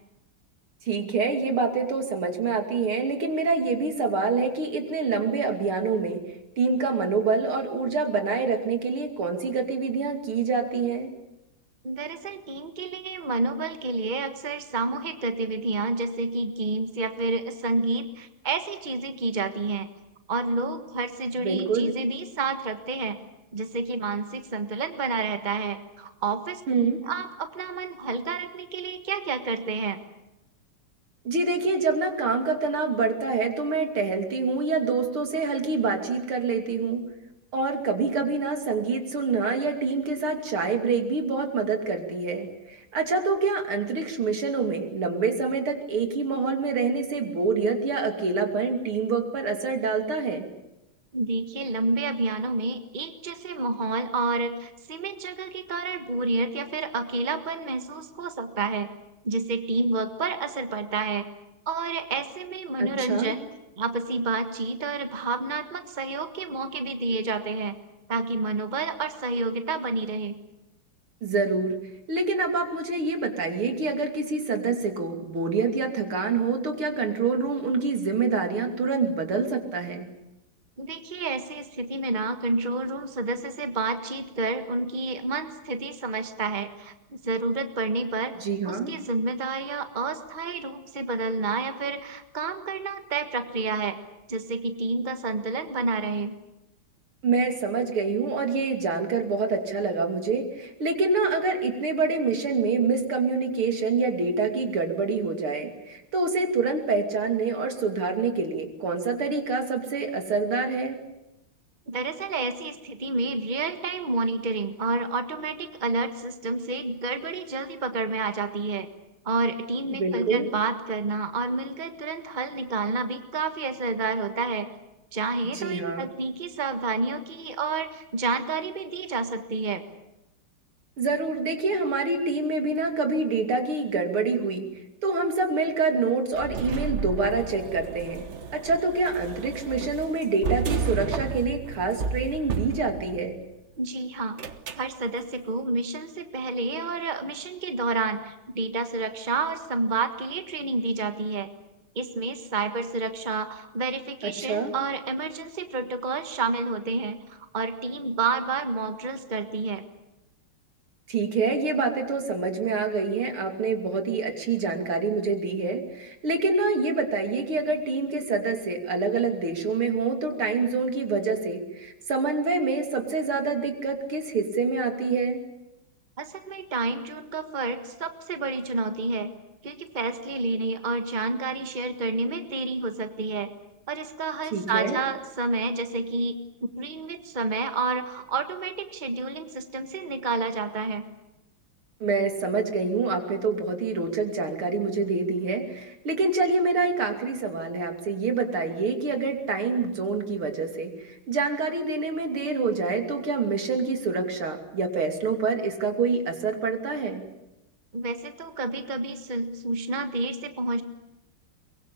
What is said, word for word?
ठीक है, ये बातें तो समझ में आती हैं, लेकिन मेरा ये भी सवाल है कि इतने लंबे अभियानों में टीम का मनोबल और ऊर्जा बनाए रखने के लिए कौन सी गतिविधियां की जाती हैं? दरअसल टीम के लिए मनोबल के लिए अक्सर सामूहिक गतिविधियां जैसे कि गेम्स या फिर संगीत ऐसी चीजें की जाती हैं और लोग घर से जुड़ी बिल्कुल। चीजें भी साथ रखते हैं जिससे कि मानसिक संतुलन बना रहता है। ऑफिस में हम्म। आप अपना मन हल्का रखने के लिए क्या-क्या करते हैं? जी देखिए, जब ना काम का तनाव बढ़ता है तो मैं टहलती हूँ या दोस्तों से हल्की बातचीत कर लेती हूँ। और कभी-कभी ना संगीत सुनना या टीम के साथ चाय ब्रेक भी बहुत मदद करती है। अच्छा, तो क्या अंतरिक्ष मिशनों में लंबे समय तक एक ही माहौल में रहने से बोरियत या अकेलापन टीम वर्क पर असर डालता है? देखिए लंबे अभियानों में एक जैसे माहौल और सीमित जगह के कारण बोरियत या फिर अकेलापन महसूस हो सकता है जिससे टीम वर्क पर असर पड़ता है। और ऐसे में अच्छा। मनोरंजन, आपसी बातचीत और भावनात्मक सहयोग के मौके भी दिए जाते हैं ताकि मनोबल और सहयोगिता बनी रहे। जरूर। लेकिन अब आप मुझे ये बताइए कि अगर किसी सदस्य को बोरियत या थकान हो तो क्या कंट्रोल रूम उनकी जिम्मेदारियां तुरंत बदल सकता है? देखिए ऐसी स्थिति में ना कंट्रोल रूम सदस्य से बातचीत कर उनकी मन स्थिति समझता है। जरूरत पड़ने पर जी हाँ। उसकी जिम्मेदारियां अस्थायी रूप से बदलना या फिर काम करना तय प्रक्रिया है जिससे कि टीम का संतुलन बना रहे। मैं समझ गई हूँ और ये जानकर बहुत अच्छा लगा मुझे। लेकिन ना अगर इतने बड़े मिशन में मिसकम्युनिकेशन या डेटा की गड़बड़ी हो जाए, तो उसे तुरंत पहचानने और सुधारने के लिए कौन सा तरीका सबसे असरदार है? दरअसल ऐसी स्थिति में रियल टाइम मॉनिटरिंग और ऑटोमेटिक अलर्ट सिस्टम से गड़बड़ी जल्दी पकड़ में आ जाती है। और टीम में बिल्कुल। खुलकर बात करना और मिलकर तुरंत हल निकालना भी काफी असरदार होता है। चाहे तो जी इन हाँ। तकनीकी सावधानियों की और जानकारी भी दी जा सकती है। जरूर। देखिए, हमारी टीम में भी ना कभी डेटा की गड़बड़ी हुई तो हम सब मिलकर नोट्स और ईमेल दोबारा चेक करते हैं। अच्छा, तो क्या अंतरिक्ष मिशनों में डेटा की सुरक्षा के लिए खास ट्रेनिंग दी जाती है? जी हाँ, हर सदस्य को मिशन से पहले और मिशन के दौरान डेटा सुरक्षा और संवाद के लिए ट्रेनिंग दी जाती है। इसमें साइबर सुरक्षा, अच्छा। वेरिफिकेशन और इमरजेंसी प्रोटोकॉल शामिल होते हैं और टीम बार-बार मॉक ड्रिल्स करती है। ठीक है, ये बातें तो समझ में आ गई हैं, आपने बहुत ही अच्छी जानकारी मुझे दी है। लेकिन ना ये बताइए कि अगर टीम के सदस्य अलग-अलग देशों में हों तो टाइम ज़ोन की वजह से समन्वय में सबसे ज़्यादा दिक्कत किस हिस्से में आती है? असल में टाइम जोन का फर्क सबसे बड़ी चुनौती है क्योंकि फैसले लेने और जानकारी शेयर करने में देरी हो सकती है। और इसका हल ठीक है। साझा समय जैसे कि ग्रीनविच समय और ऑटोमेटिक शेड्यूलिंग सिस्टम से निकाला जाता है। मैं समझ गई हूँ, आपने तो बहुत ही रोचक जानकारी मुझे दे दी है। लेकिन चलिए, मेरा एक आखिरी सवाल है आपसे, ये बताइए कि अगर टाइम ज़ोन की वजह से जानकारी देने में देर हो जाए तो क्या मिशन की सुरक्षा या फैसलों पर इसका कोई असर पड़ता है? वैसे तो कभी-कभी सूचना देर से पहुंच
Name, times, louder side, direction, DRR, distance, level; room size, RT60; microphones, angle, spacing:
voice 1, 0.9-6.2 6.6-11.1 21.4-21.9 26.7-27.0 31.3-37.0 37.5-50.5 62.8-63.3 71.2-71.8 72.1-80.1 88.4-88.9 97.2-111.0 119.9-120.5 125.4-126.1 131.0-134.6 135.0-138.3 138.5-143.4 154.2-154.7 161.1-175.4 184.5-185.0 192.0-207.2, right 4 dB, 90° right, 5 dB, 3.6 m, -26 dB
voice 2, 11.8-19.9 20.3-23.2 23.5-26.6 27.1-30.0 51.1-58.9 59.2-61.2 61.7-63.4 63.8-67.8 68.1-70.4 80.8-86.9 87.2-88.3 88.6-94.0 94.3-96.4 111.9-118.9 119.2-124.7 125.1-129.8 143.8-144.4 144.8-151.5 151.9-159.8 176.2-179.3 179.6-183.5 183.9-191.1 207.9-210.8, right 3 dB, 25° right, 8 dB, 1.5 m, -29 dB
sound 1, 136.3-143.4 144.4-144.9, right 5 dB, 45° right, 1.0 m, -32 dB
23.0 x 22.5 x 8.7 m, 0.92 s
omnidirectional pair, 2.3 m